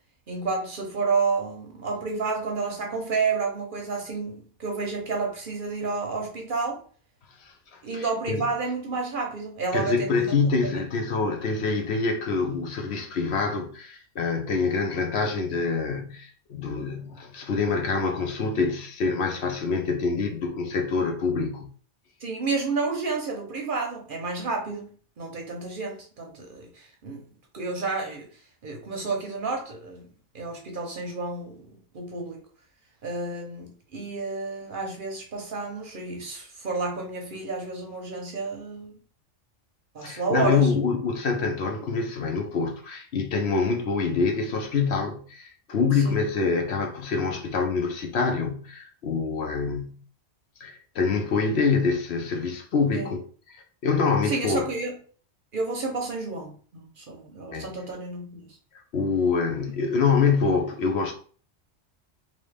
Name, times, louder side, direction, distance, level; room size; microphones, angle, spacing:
voice 1, 0.3-6.8 7.8-10.4 10.6-10.7 22.2-24.9 25.2-27.2 27.5-28.3 28.6-30.1 30.3-31.6 31.9-32.4 33.0-38.9 39.9-40.7 46.0-46.2 52.9-53.2 54.3-55.0 55.5-58.6, right 4 dB, 55° right, 0.7 m, -30 dB
voice 2, 7.4-8.5 9.7-21.7 40.0-50.0 50.6-53.2 53.5-54.7 57.5-57.7 58.9-61.1, left 4 dB, 65° left, 0.9 m, -26 dB
3.2 x 2.7 x 3.2 m
omnidirectional pair, 1.2 m